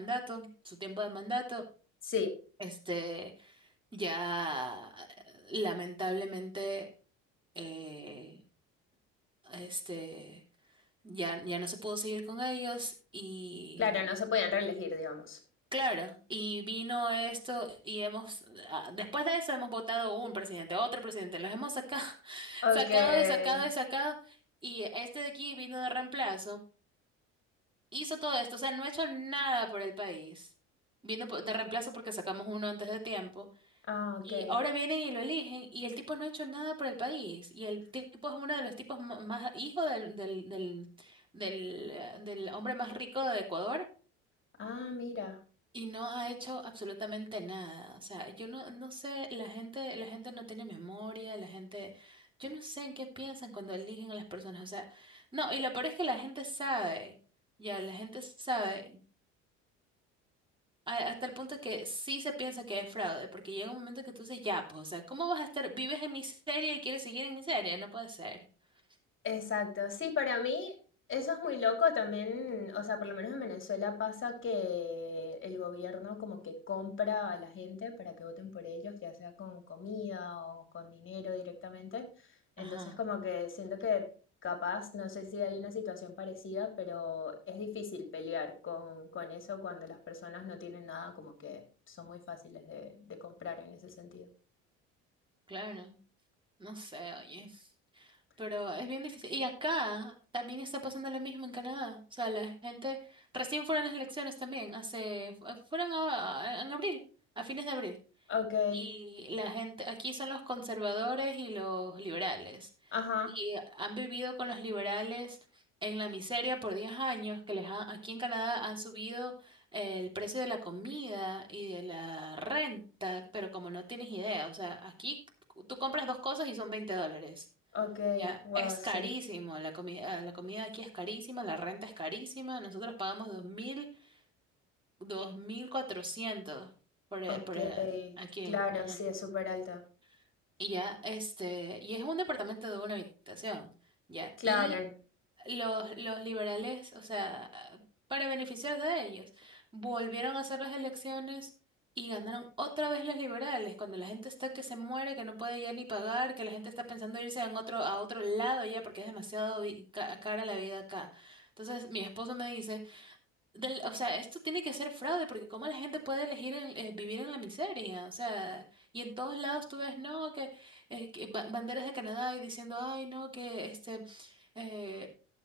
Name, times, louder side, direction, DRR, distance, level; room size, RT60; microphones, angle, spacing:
voice 1, 0.0-1.6 2.6-6.9 7.5-8.4 9.4-10.4 11.0-14.0 15.7-24.4 24.6-26.6 27.9-30.5 31.0-33.5 34.2-43.8 45.7-57.1 57.6-59.0 60.9-68.4 82.6-83.0 95.5-96.0 96.6-97.7 98.0-107.0 107.4-108.0 108.7-112.7 113.3-115.4 115.8-125.2 125.6-127.5 128.2-134.1 135.0-136.7 137.1-137.9 138.2-139.0 140.6-143.7 144.1-144.8 145.4-147.8 148.1-151.5 152.0-163.2 163.5-175.1, right 1 dB, 15° right, 4 dB, 2.9 m, -37 dB
voice 2, 13.8-15.4 22.6-23.6 33.9-34.5 44.6-45.4 69.2-70.7 71.1-82.0 82.6-84.1 84.4-91.6 91.9-94.3 108.3-108.9 112.9-113.3 127.7-129.1 137.3-138.1 138.4-139.8 144.4-144.9, left 6 dB, 40° left, 5 dB, 3.1 m, -35 dB
17.0 x 7.6 x 3.2 m, 0.37 s
supercardioid pair, 90°, 30 cm